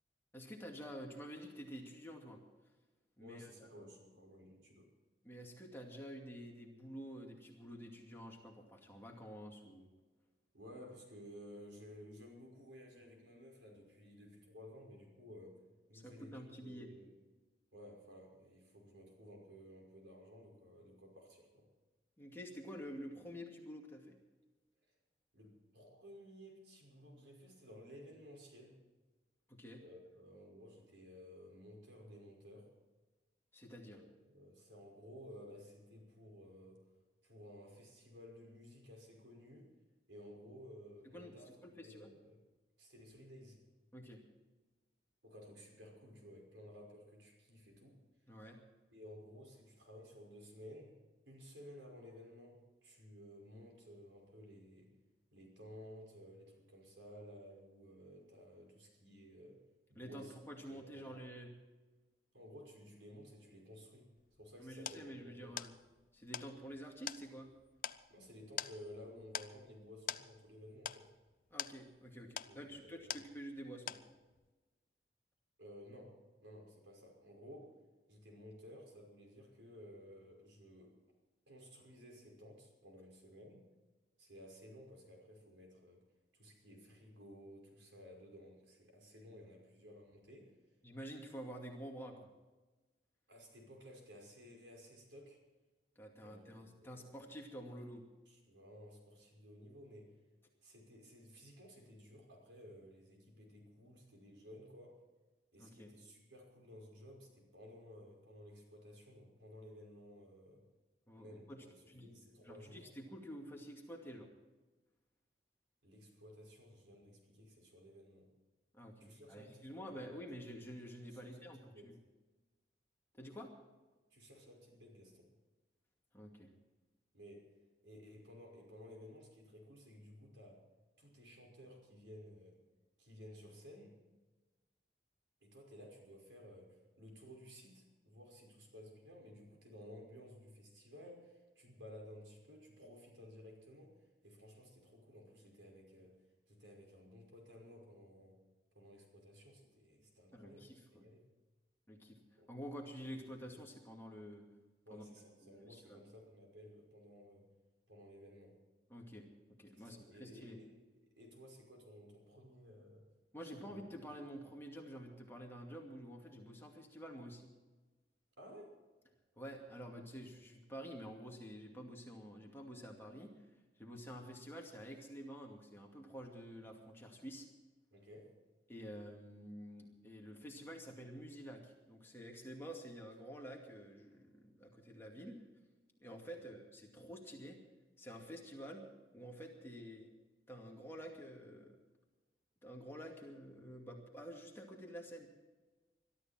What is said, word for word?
Est-ce que t'as déjà, tu m'avais dit que t'étais étudiant toi, Ouais, mais, c'est ça, ouais, je suis encore dans l'étude. mais est-ce que t'as déjà eu des, des boulots, euh, des petits boulots d'étudiant, je sais pas, pour partir en vacances ou... Ouais, parce que euh, j'ai- j'aime beaucoup voyager avec ma meuf là depuis, depuis trois ans, mais du coup, euh, vu que Ça c'est coûte un petit l'été, billet. euh, ouais, voilà, il faut que je me trouve un peu, un peu d'argent, de quoi, de quoi partir, quoi. Ok, c'était quoi le, le premier petit boulot que t'as fait? Le premier petit boulot que j'ai fait, c'était dans l'événementiel. Ok, Euh, en gros, j'étais euh, monteur démonteur. c'est-à-dire. Euh, c'est en gros, euh, bah, c'était pour, euh, pour un festival de musique assez connu. Et en gros, C'est euh, quoi, le- l'État, c'était quoi le c'était festival? euh, c'était les Solidays. Ok, Donc un truc super cool, tu vois, avec plein de rappeurs que tu kiffes et tout. ouais, Et en gros, c'est que tu travailles sur deux semaines. Une semaine avant l'événement, tu euh, montes euh, un peu les, les tentes, euh, les trucs comme ça, là où tu as tout ce qui est euh, les tentes, boisson. pourquoi tu montais genre les... En gros, tu, tu les montes et tu les construis. C'est pour ça que Non mais ça je sais, s'appelle mais je veux dire, euh, événementiel. c'est des tentes pour les artistes, c'est quoi? Non, c'est les tentes euh, là où on va vendre les boissons pendant tout l'événement, en fait. Ah ok, ok, ok. Là, tu- toi tu t'occupais juste des boissons. Euh, non, non, non, c'est pas ça. En gros, j'étais monteur, ça voulait dire que euh, je construisais ces tentes pendant une semaine. C'est assez long parce qu'après, il faut mettre euh, tout ce qui est frigo, tout ça là-dedans. Donc c'est assez long et on a plusieurs à monter. J'imagine qu'il faut avoir des gros bras, quoi. À cette époque-là, j'étais assez, assez stock. T'as- T'es un, t'es un- t'es un sportif, toi, mon loulou. Je suis vraiment un sportif de haut niveau, mais c'était, c'est- physiquement c'était dur. Après, euh, les équipes étaient cool, c'était des jeunes, quoi. Et ce Ok. qui était super cool dans ce job, c'était pendant, euh, pendant l'exploitation, donc pendant l'événement euh, Oh, même. quoi, tu, Parce que tu celui-là, dis, c'est genre, trois tu dis que jours. c'était cool que vous fassiez exploiter, genre. L'exploitation, je viens d'expliquer que c'est sur l'événement. Ah, ok. Tu cherches Ah, un petit peu excuse-moi, ben oui, mais je, je- je n'ai tu pas les cherches la termes petite pour que... bête. T'as dit quoi? Tu cherches la petite bête, Gaston. Ah, ok. Mais, et, et pendant, et pendant l'événement, ce qui est très cool, c'est que du coup, tu as tous tes chanteurs qui viennent, euh, qui viennent sur scène. Et toi, tu es là, tu dois faire euh, le tour du site, voir si tout se passe bien, mais du coup, tu es dans l'ambiance du festival, tu te balades un petit peu, tu profites indirectement. Et franchement, c'était trop cool. En plus, j'étais avec, euh, j'étais avec un bon pote à moi pendant, pendant l'exploitation, c'était, c'était Ah, le incroyable, on s'est kiff, quoi. régalé. Le kiff. En gros, quand tu dis l'exploitation, c'est pendant le... Ouais, Pendant c'est ça. C'est, le, en le gros, c'est festival. comme ça qu'on appelle pendant, euh, pendant l'événement. Ok, ok. C'était Moi, ça. c'est Et, très stylé. et, et, et toi, c'est quoi ton, ton premier, euh, Moi, j'ai pas envie de te parler de mon premier job, j'ai envie de te parler d'un job où, en fait, j'ai bossé en festival, moi aussi. Ah ouais? Ouais, alors bah, tu sais, je je suis de Paris, mais en gros, c'est, j'ai pas bossé en, j'ai pas bossé à Paris. J'ai bossé à un festival, c'est à Aix-les-Bains, donc c'est un peu proche de la frontière suisse. Ok. Et, euh, et le festival il s'appelle Musilac. Donc c'est Aix-les-Bains, c'est il y a un grand lac euh, à côté de la ville. Et en fait, euh, c'est trop stylé. C'est un festival où en fait t'es, t'as un grand lac, euh, t'as un grand lac euh, bah, ah, juste à côté de la Seine.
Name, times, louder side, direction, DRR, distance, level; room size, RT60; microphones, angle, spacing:
voice 1, 0.3-2.4 3.2-3.5 5.2-9.9 15.9-16.9 22.2-24.2 29.5-29.8 33.5-34.0 41.1-42.1 43.9-44.2 48.3-48.6 59.9-61.5 64.6-65.7 66.1-67.5 71.5-74.1 90.8-92.3 96.0-98.0 105.6-105.9 111.1-112.1 112.4-114.3 118.7-121.9 123.2-123.5 126.1-126.5 150.3-151.0 151.9-152.2 152.5-154.4 154.9-155.0 155.4-156.0 158.9-159.3 159.6-160.6 163.3-167.5 169.4-173.3 173.8-177.5 178.7-185.4 186.0-187.6 188.0-188.8 189.1-190.1 190.5-191.8 192.6-195.3, equal, 15° left, 0 dB, 2.4 m, -49 dB
voice 2, 3.2-4.9 10.5-15.6 15.9-17.1 17.7-21.7 25.3-28.8 29.8-32.7 33.9-36.9 37.2-39.7 40.1-41.5 41.8-42.4 42.8-43.6 45.2-48.0 48.9-51.0 51.3-55.0 55.3-59.6 59.9-60.4 60.7-61.2 62.3-65.6 68.1-71.1 72.5-73.2 75.6-77.8 78.1-80.9 81.5-83.7 84.2-86.0 86.3-90.5 93.3-95.4 96.2-97.2 98.3-100.2 100.6-105.0 105.5-110.7 111.2-112.9 115.8-118.3 119.0-120.2 121.1-121.9 124.1-125.3 127.1-127.5 127.8-130.6 131.0-132.6 133.0-134.0 135.4-148.4 148.7-151.3 152.4-152.5 153.3-153.6 154.8-157.5 157.9-158.6 159.7-163.1 163.5-163.8 168.4-168.8 177.9-178.3, equal, 90° right, 1 dB, 5.7 m, -56 dB
sound 1, 64.2-73.6 73.9-74.4, left 9 dB, 50° left, 0.6 m, -46 dB
22.0 x 13.0 x 4.5 m, 1.2 s
head